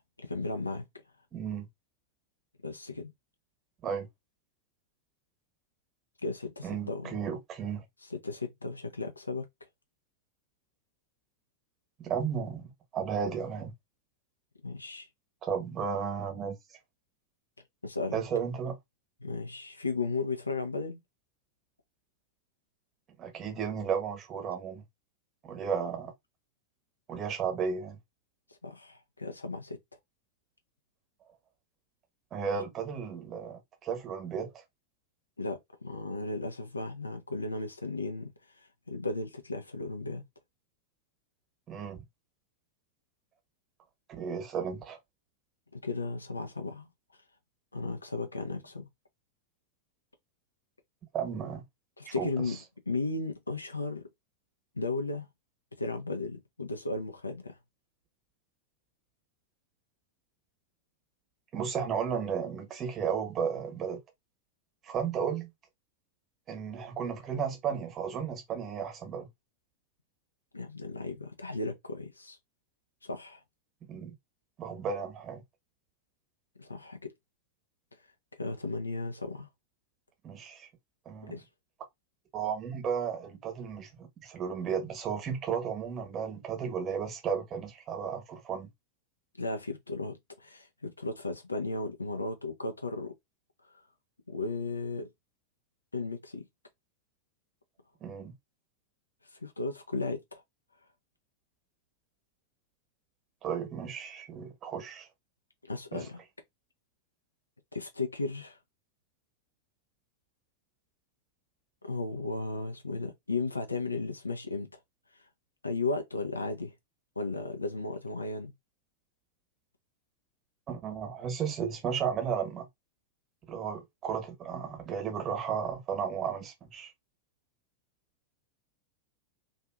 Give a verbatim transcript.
اللي كان بيلعب معاك. امم بس كده أيوة. كده ستة ستة و... أوكي أوكي ستة ستة وشكلي أكسبك. يا عم على هادي على هادي. ماشي طب آه، ماشي اسأل أسألك. أنت بقى. ماشي، في جمهور بيتفرج على البدل؟ أكيد يا ابني، لعبة مشهورة عموما وليها وليها شعبية يعني. صح، كده سبعة ستة. هي البادل آه، بتتلعب في الأولمبياد. لا، ما للأسف بقى احنا كلنا مستنيين البدل تتلعب في الأولمبياد. امم أوكي اسأل أنت. كده سبعة سبعة. أنا هكسبك يعني هكسبك. يا عم شوف تفتكر م- بس. مين أشهر دولة بتلعب بدل؟ وده سؤال مخادع. بص احنا قلنا إن المكسيك هي أول ب- بلد، فأنت قلت إن احنا كنا فاكرينها أسبانيا، فأظن أسبانيا هي أحسن بلد. يا ابن اللعيبة، تحليلك كويس. صح مم. باخد بالي من حاجة. صح كده. كده تمانية سبعة. مش آه، عايز هو عموما بقى البادل مش مش في الأولمبياد بس، هو في بطولات عموما بقى البادل، ولا هي بس لعبة كده الناس بتلعبها فور فن؟ لا، في بطولات في بطولات في أسبانيا والإمارات وقطر والمكسيك. مم. في بطولات في كل حتة. طيب مش خش اسأل. أسألك، تفتكر هو اسمه ايه ده ينفع تعمل السماش امتى؟ أي وقت ولا عادي، ولا لازم وقت معين؟ أنا حاسس السماش أعملها لما اللي هو الكرة تبقى جايلي بالراحة، فأنا أقوم أعمل سماش.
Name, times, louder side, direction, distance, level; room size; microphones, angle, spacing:
voice 1, 0.2-0.8 2.6-3.1 6.2-7.1 8.1-9.4 14.6-15.1 17.8-18.2 19.2-21.0 28.6-29.8 35.4-38.3 38.9-40.2 45.7-46.9 47.7-48.9 52.0-52.6 52.9-54.1 54.8-55.3 55.8-57.5 70.5-72.4 73.0-73.4 76.6-77.1 78.4-79.5 81.2-81.4 89.4-93.1 94.3-95.1 95.9-96.5 99.4-100.4 105.6-106.2 107.7-108.6 111.8-114.7 115.6-116.7 117.2-118.5, left 3 dB, 80° left, 0.6 m, -35 dB
voice 2, 1.3-1.7 3.8-4.1 6.6-7.8 12.0-13.7 15.4-16.6 18.1-18.8 23.2-24.8 25.4-26.1 27.1-28.0 32.3-34.5 41.7-42.0 44.2-45.0 51.1-51.6 52.1-52.6 61.5-64.0 64.8-65.5 66.5-69.3 73.9-74.1 74.6-75.4 80.2-80.7 81.0-81.4 82.3-88.7 98.0-98.3 103.4-105.1 105.9-106.1 120.7-122.7 123.5-126.9, right 7 dB, 30° right, 1.1 m, -34 dB
2.6 x 2.5 x 2.4 m
figure-of-eight pair, 90°, 0 cm